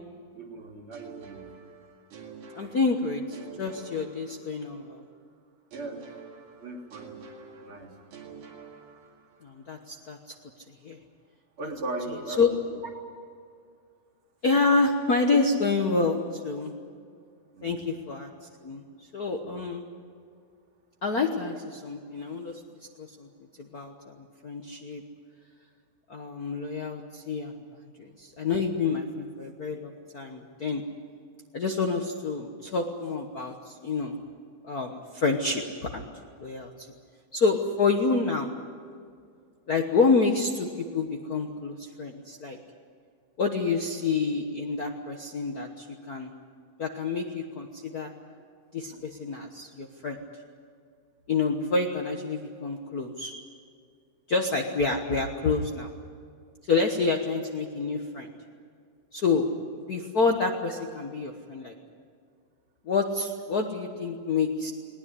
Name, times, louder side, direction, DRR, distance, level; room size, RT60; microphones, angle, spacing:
voice 1, 0.3-1.5 2.6-2.8 5.7-6.0 6.6-7.2 7.6-8.0 11.6-12.8 17.5-17.9 19.4-19.6 34.1-34.2 48.9-49.0, right 2 dB, 40° right, -2 dB, 4.0 m, -38 dB
sound 1, 0.9-4.9 5.7-9.6, right 5 dB, 70° right, 3.6 m, -47 dB
voice 2, 2.5-5.0 9.4-10.2 10.8-11.0 12.4-12.5 14.4-16.7 17.6-18.3 18.6-18.8 19.1-19.8 21.0-22.6 23.0-23.3 23.6-25.0 26.1-27.5 28.0-30.8 31.5-34.2 34.6-36.0 36.4-36.9 37.3-38.5 39.7-42.6 43.4-46.3 46.8-48.1 48.7-50.2 51.3-53.3 54.3-55.9 56.6-58.3 59.1-59.5 59.7-61.7 62.8-64.7, left 4 dB, 75° left, 3 dB, 0.8 m, -28 dB
20.5 x 19.5 x 9.9 m, 2.2 s
omnidirectional pair, 3.7 m